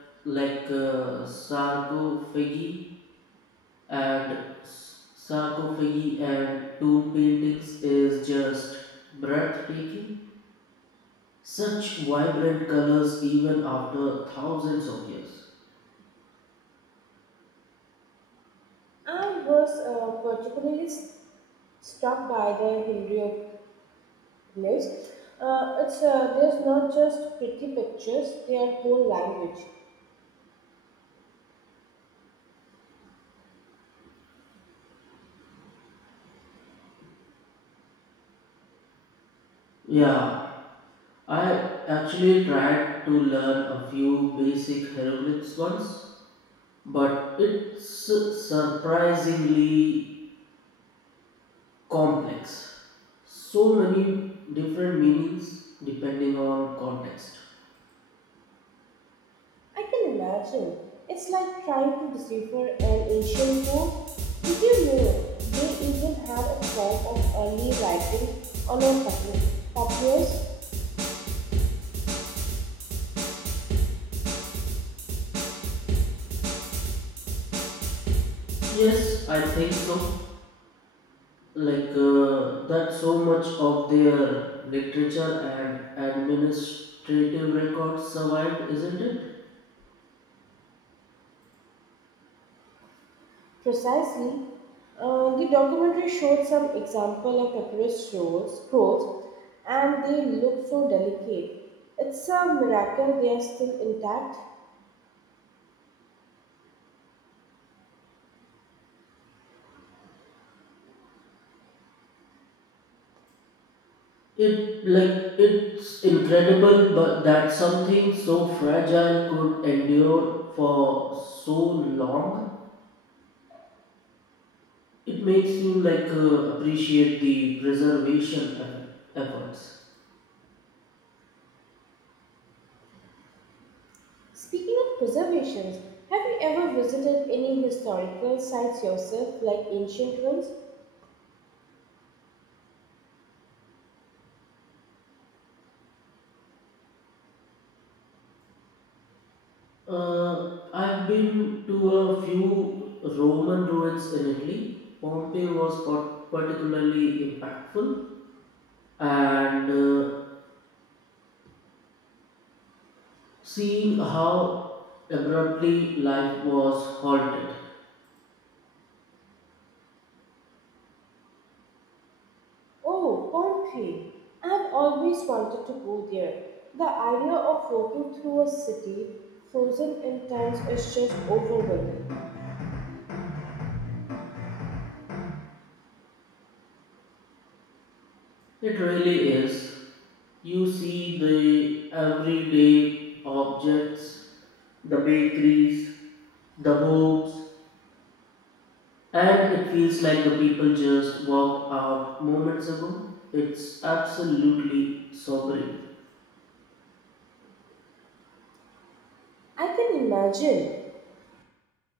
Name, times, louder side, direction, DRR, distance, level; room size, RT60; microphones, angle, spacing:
voice 1, 0.2-2.8 3.9-4.9 5.2-8.8 9.1-10.1 11.4-15.4 39.9-40.4 41.3-45.9 46.8-50.0 51.9-52.7 53.3-54.2 54.5-55.5 55.8-57.3 78.7-80.1 81.5-86.7 87.0-89.2 114.4-122.5 125.1-128.8 129.1-129.7 149.9-150.4 150.7-154.7 155.0-156.0 156.3-158.0 159.0-160.1 163.4-164.5 165.1-167.6 188.6-189.7 190.4-192.9 193.2-194.1 194.8-195.9 196.6-197.2 199.1-203.0 203.3-204.9 205.1-205.7, left 3 dB, 45° left, -12 dB, 1.5 m, -24 dB
voice 2, 19.1-21.0 22.0-23.3 24.6-24.9 25.4-27.2 27.4-29.5 59.8-60.7 61.1-63.9 64.4-68.3 68.7-69.4 69.8-70.4 93.7-94.4 95.0-99.0 99.6-101.4 102.0-104.2 134.5-135.7 136.1-140.4 172.8-174.0 174.4-175.5 175.8-176.3 176.7-178.5 178.8-179.1 179.5-182.0 209.6-210.7, right 5 dB, 35° right, 4 dB, 0.5 m, -25 dB
sound 1, 62.8-80.2, right 3 dB, 65° right, 0.9 m, -29 dB
sound 2, 180.3-185.3, left 2 dB, 65° left, 1.0 m, -34 dB
4.5 x 3.3 x 2.3 m, 1.1 s
supercardioid pair, 115°, 12 cm